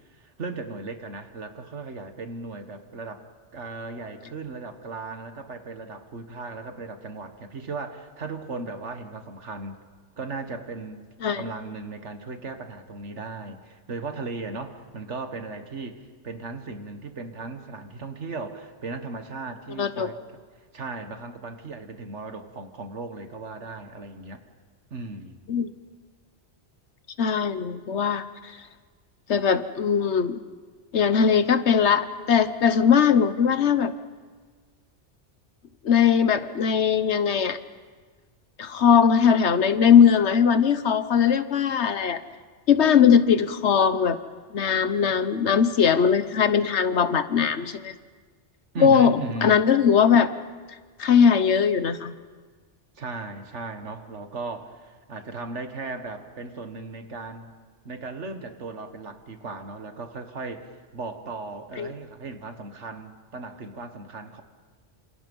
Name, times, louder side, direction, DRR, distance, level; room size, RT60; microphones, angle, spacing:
voice 1, 0.0-3.2 3.5-9.8 10.2-11.0 11.3-20.4 20.7-24.4 24.9-25.4 48.7-49.5 53.0-57.5 57.8-64.4, right 3 dB, 85° right, 7 dB, 2.0 m, -37 dB
voice 2, 19.8-20.1 25.5-25.7 27.2-28.2 29.3-30.4 30.9-33.9 35.8-37.6 38.6-42.2 42.7-44.2 44.5-47.9 48.8-50.3 51.0-52.1 61.8-61.9, left 7 dB, 75° left, 12 dB, 1.3 m, -20 dB
28.0 x 26.5 x 5.5 m, 1.5 s
omnidirectional pair, 1.2 m